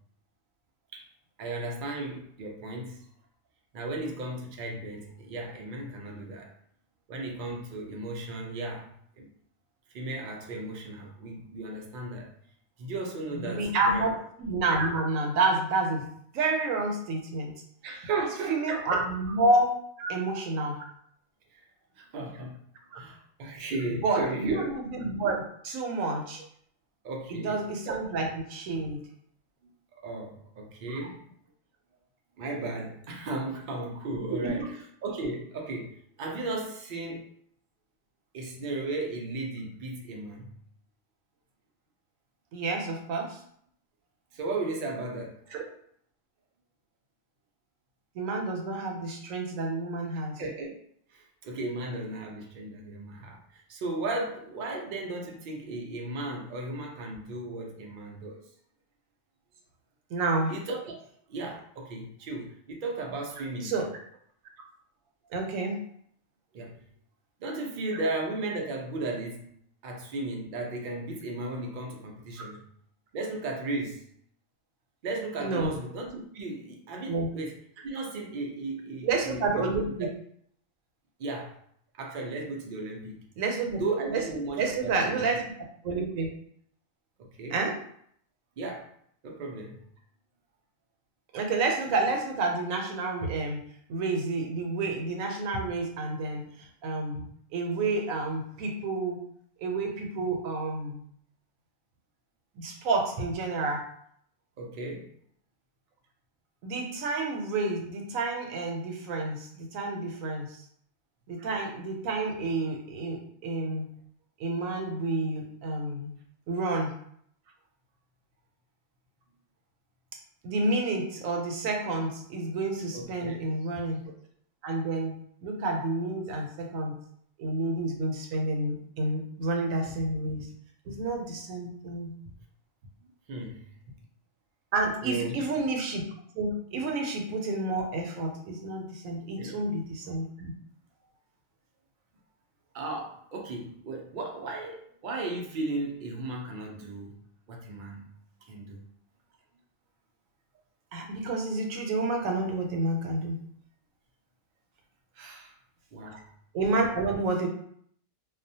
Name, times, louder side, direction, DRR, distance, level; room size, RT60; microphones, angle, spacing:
voice 1, 1.4-3.1 3.7-6.5 7.1-9.3 9.9-12.3 12.8-14.1 17.8-18.6 20.0-20.2 21.5-21.6 22.0-22.6 23.0-24.7 27.0-27.6 30.0-31.3 32.4-34.6 35.0-35.9 36.2-37.3 38.3-40.5 44.3-45.4 50.4-50.8 51.1-58.4 60.5-61.0 61.3-63.7 66.5-66.8 67.4-69.5 69.8-72.6 73.1-74.0 75.0-77.6 77.8-79.9 81.2-81.6 81.9-83.2 83.8-85.4 87.2-87.6 88.6-88.9 89.2-89.8 104.6-105.1 122.9-123.4 133.3-133.7 135.0-135.5 139.1-139.6 142.7-147.2 147.5-148.1 148.5-148.8 155.1-155.6 155.9-156.3, right 2 dB, 70° right, 1 dB, 0.4 m, -35 dB
voice 2, 13.3-14.1 14.4-16.1 16.3-17.5 18.5-19.8 20.1-20.8 22.9-23.0 24.0-26.4 27.3-29.0 30.9-31.1 34.1-34.7 42.5-43.4 45.5-45.6 48.1-50.4 60.1-60.6 63.6-63.9 65.3-65.8 75.4-75.7 77.1-77.3 79.0-80.1 83.4-83.8 84.1-84.2 84.6-85.4 85.8-86.3 87.5-87.7 91.3-93.6 93.9-99.2 99.6-101.0 102.6-103.9 106.6-110.6 111.3-113.9 114.4-116.1 116.5-116.9 120.4-124.0 124.6-126.9 127.4-130.5 130.9-132.1 134.7-136.0 136.3-140.5 150.9-153.4 156.1-156.2 156.5-157.5, right 2 dB, 85° right, 2 dB, 1.0 m, -29 dB
2.3 x 2.1 x 2.6 m, 0.65 s
omnidirectional pair, 1.4 m